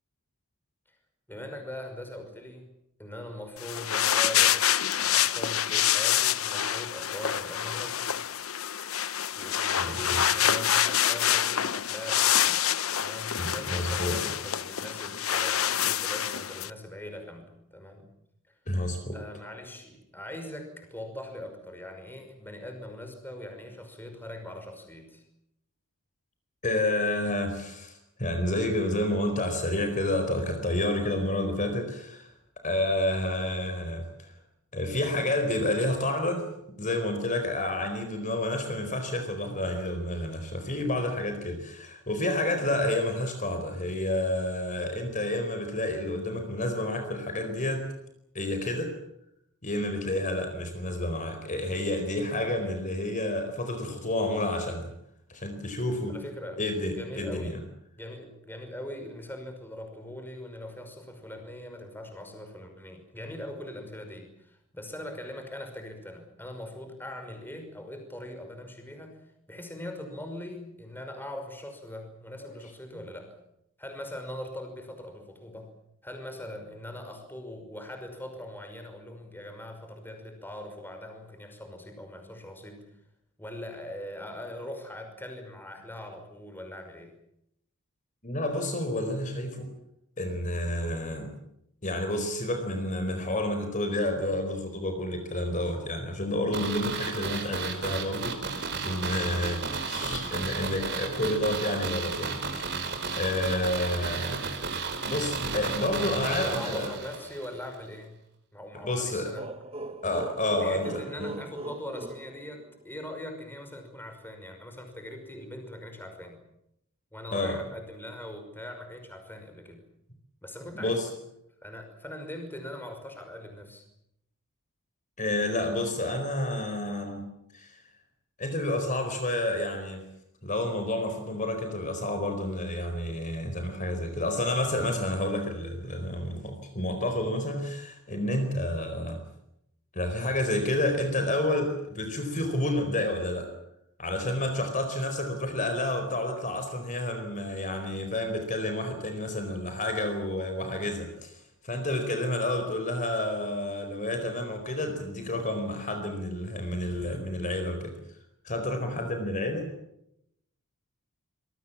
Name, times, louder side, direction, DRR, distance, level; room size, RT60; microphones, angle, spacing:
voice 1, 1.3-2.7 3.0-8.1 9.3-18.1 19.1-25.2 52.4-52.8 56.1-56.6 56.9-57.6 58.0-69.2 69.5-73.4 73.8-75.7 76.0-82.8 83.4-87.1 105.8-108.2 108.5-109.4 110.6-116.4 117.1-119.8 120.4-121.0 121.6-123.8, left 1 dB, 10° left, 5 dB, 5.6 m, -41 dB
sound 1, 3.6-16.7, left 10 dB, 70° left, 0.9 m, -26 dB
voice 2, 9.8-10.2 13.4-14.2 18.7-19.2 26.6-32.3 32.6-34.3 34.7-36.4 36.8-47.9 48.3-48.9 49.6-54.9 55.3-56.2 56.6-57.6 88.2-89.7 90.2-91.3 91.8-102.7 103.1-104.5 105.0-106.9 108.7-109.3 110.0-111.3 117.3-117.6 120.8-121.1 125.2-127.2 127.5-127.8 128.4-130.0 130.4-139.2 139.9-143.5 144.0-158.2 158.4-159.7, left 1 dB, 35° left, 6 dB, 4.6 m, -30 dB
sound 2, 96.5-107.5 107.7-107.8, right 4 dB, 50° right, 5.2 m, -33 dB
Evil monster laugh, 109.4-113.1, right 1 dB, 25° right, 1.6 m, -39 dB
26.5 x 22.0 x 7.4 m, 0.77 s
head